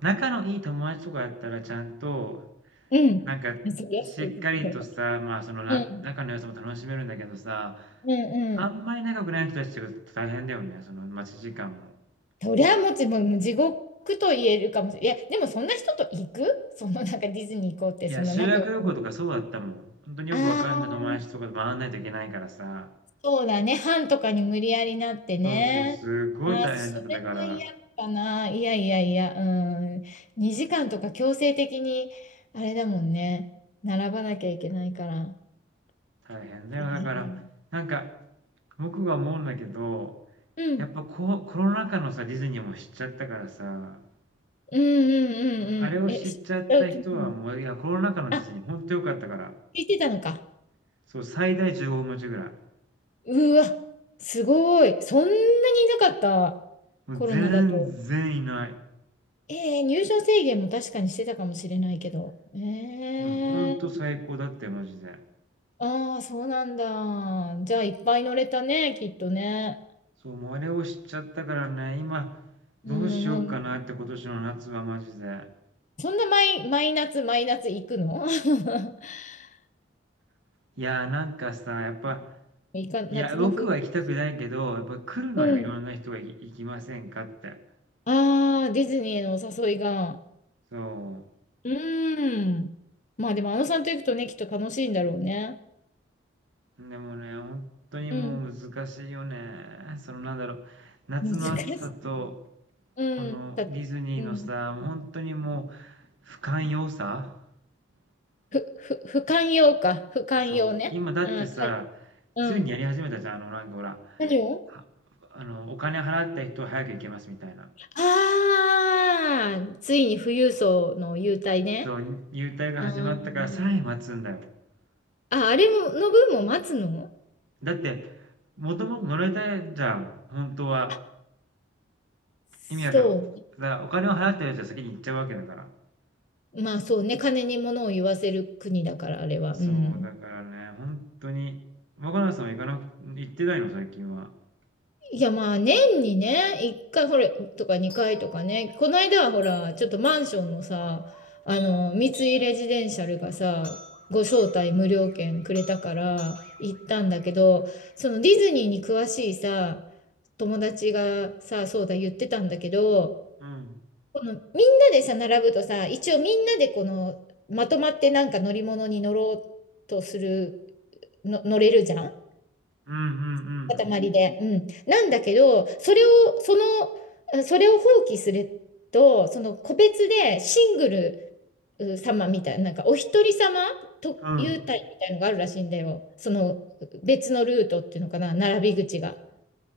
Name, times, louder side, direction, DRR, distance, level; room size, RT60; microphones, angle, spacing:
voice 1, 0.0-2.4 3.3-3.6 4.0-7.9 8.6-11.9 18.1-22.9 25.4-27.6 36.3-37.3 37.7-38.1 38.8-40.1 40.8-44.0 45.6-49.5 51.1-52.5 57.1-58.8 63.2-65.2 70.2-72.3 72.9-75.5 80.8-82.2 83.1-87.6 90.7-91.2 96.8-97.7 97.9-102.4 103.2-106.0 106.3-107.3 110.5-111.9 112.5-114.2 115.3-117.7 121.8-124.5 127.6-128.1 128.6-130.9 132.7-133.1 133.6-135.7 139.7-141.6 142.0-144.3 163.4-163.7 172.9-173.8 184.2-184.6, right 2 dB, 85° right, 9 dB, 2.0 m, -30 dB
voice 2, 2.9-3.2 3.6-4.3 4.6-4.7 5.7-6.0 8.0-8.7 12.4-13.7 14.1-18.9 20.3-21.2 23.2-26.0 26.4-26.7 27.1-27.7 28.0-32.1 32.5-33.4 33.8-35.3 36.8-37.4 40.6-40.9 44.7-46.2 46.7-47.3 48.3-48.4 49.7-50.4 53.3-53.7 54.3-56.5 57.2-57.8 59.5-63.8 65.8-69.8 72.8-73.5 76.0-79.5 82.7-83.7 85.4-85.7 88.1-90.2 91.6-92.7 93.2-95.5 98.1-98.4 101.2-101.8 103.0-103.7 104.2-104.5 108.5-110.9 111.3-111.7 112.4-112.7 114.2-114.6 118.0-121.9 122.8-123.6 125.3-127.1 132.9-133.2 134.2-134.3 136.5-140.1 145.0-151.0 151.5-153.8 154.1-159.8 160.4-163.1 164.1-167.1 167.5-169.4 169.9-170.5 171.2-172.1 173.8-176.9 177.3-178.5 178.9-181.2 181.8-183.8 184.0-186.6 187.0-189.1, left 2 dB, 40° left, 11 dB, 1.0 m, -24 dB
sound 1, 147.9-157.9, right 2 dB, 10° left, 7.9 m, -45 dB
21.0 x 20.5 x 6.8 m, 0.78 s
head